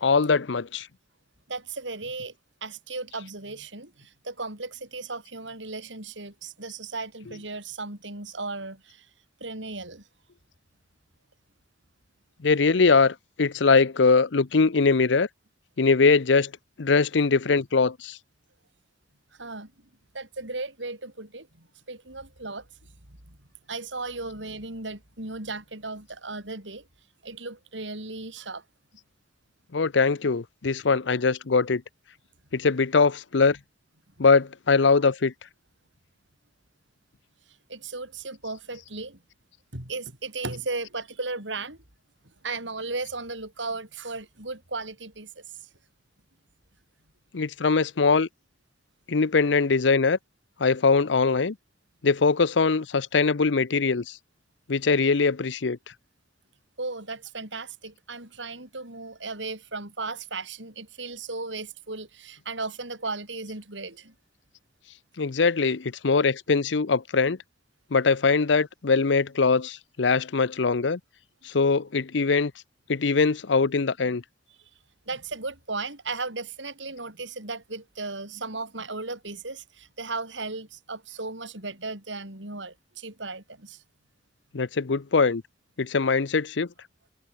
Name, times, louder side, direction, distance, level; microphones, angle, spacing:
voice 1, 0.0-0.9 7.3-7.4 12.4-15.3 15.8-16.5 16.8-18.2 29.7-31.8 32.5-33.6 34.2-35.3 47.3-48.3 49.1-50.2 50.6-51.6 52.0-54.2 54.7-55.8 65.2-67.4 67.9-71.0 71.4-72.5 72.9-74.2 84.5-85.4 85.8-86.7, left 4 dB, 70° left, 0.7 m, -22 dB
voice 2, 1.5-2.3 2.6-9.1 9.4-10.0 19.4-19.7 20.1-22.7 23.1-23.4 23.7-26.9 27.2-28.6 37.7-39.2 39.7-41.8 42.4-45.7 56.8-64.1 75.1-83.8, right 3 dB, 80° right, 7.2 m, -36 dB
head